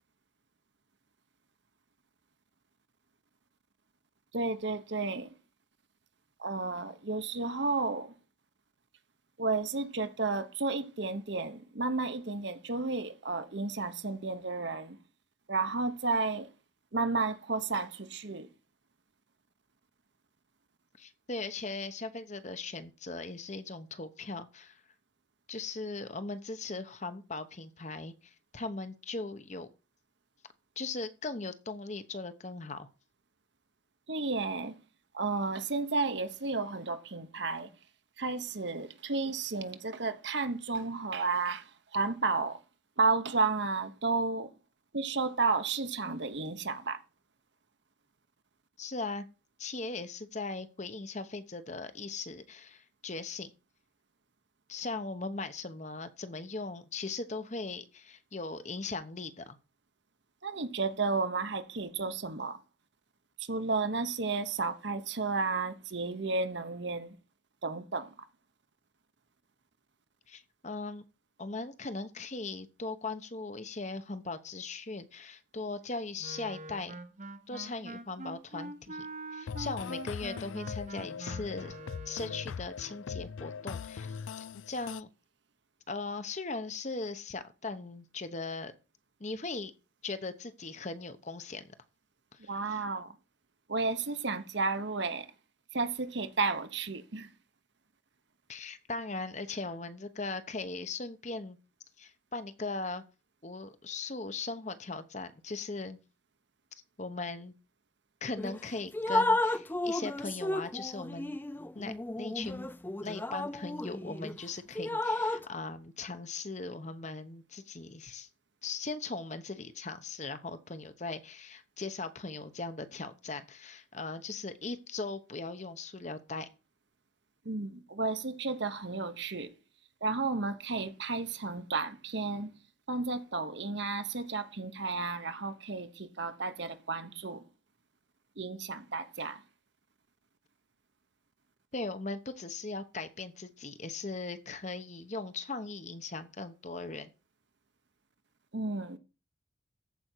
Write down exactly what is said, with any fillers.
对对对，呃，有时候我也是觉得做一点点，慢慢一点点就会呃影响身边的人，然后再慢慢扩散出去。对，而且消费者的选择也是一种投票，就是我们支持环保品牌，他们就有，就是更有动力做得更好。对耶，呃，现在也是有很多品牌开始推行这个碳中和啊、环保包装啊，都会受到市场的影响吧。是啊，企业也是在回应消费者的意识觉醒。像我们买什么、怎么用，其实都会有影响力的。那你觉得我们还可以做什么？除了那些少开车啊、节约能源等等啊。嗯，我们可能可以多关注一些环保资讯，多教育下一代，多参与环保团体。像我每个月都会参加一次社区的清洁活动，这样，呃，虽然是小，但觉得你会觉得自己很有贡献的。哇哦，我也是想加入诶，下次可以带我去。当然，而且我们这个可以顺便办一个无数生活挑战，就是我们可能可以跟一些朋友啊，就是我们那那一群那一帮朋友，我们就是可以啊、尝试我们自己先从我们这里尝试，然后朋友再介绍朋友这样的挑战，呃，就是一周不要用塑料袋。嗯，我也是觉得很有趣。然后我们可以拍成短片，放在抖音啊、社交平台啊，然后可以提高大家的关注，影响大家。对，我们不只是要改变自己，也是可以用创意影响更多人。嗯，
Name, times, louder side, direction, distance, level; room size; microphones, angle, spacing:
voice 1, 4.3-5.3 6.4-8.1 9.4-15.0 15.5-16.5 16.9-18.5 34.1-34.7 35.1-37.7 38.2-42.6 43.0-44.5 44.9-47.0 60.4-62.6 63.4-67.2 67.6-68.1 92.5-93.1 93.7-95.3 95.7-97.3 127.4-129.5 130.0-132.5 132.9-137.4 138.4-139.4 148.5-149.0, right 3 dB, 65° right, 1.1 m, -32 dB
voice 2, 21.0-24.8 25.5-29.7 30.8-32.9 48.8-49.2 49.6-53.5 54.7-59.6 70.3-71.0 71.4-76.9 77.5-79.1 79.3-81.8 82.1-85.1 85.9-88.7 89.2-89.7 90.0-91.7 92.3-92.8 98.5-101.6 102.0-103.0 103.4-106.0 107.0-107.5 108.2-111.4 111.7-112.7 113.0-118.3 118.6-126.5 141.7-147.1, left 3 dB, 35° left, 0.9 m, -39 dB
Wind instrument woodwind instrument, 76.2-82.6, right 2 dB, 35° right, 0.8 m, -44 dB
sound 1, 79.5-85.0, left 6 dB, 80° left, 0.4 m, -40 dB
Drip, 108.4-108.6 108.9-114.3 114.8-115.5, left 2 dB, 10° left, 0.4 m, -32 dB
14.0 x 5.2 x 4.6 m
head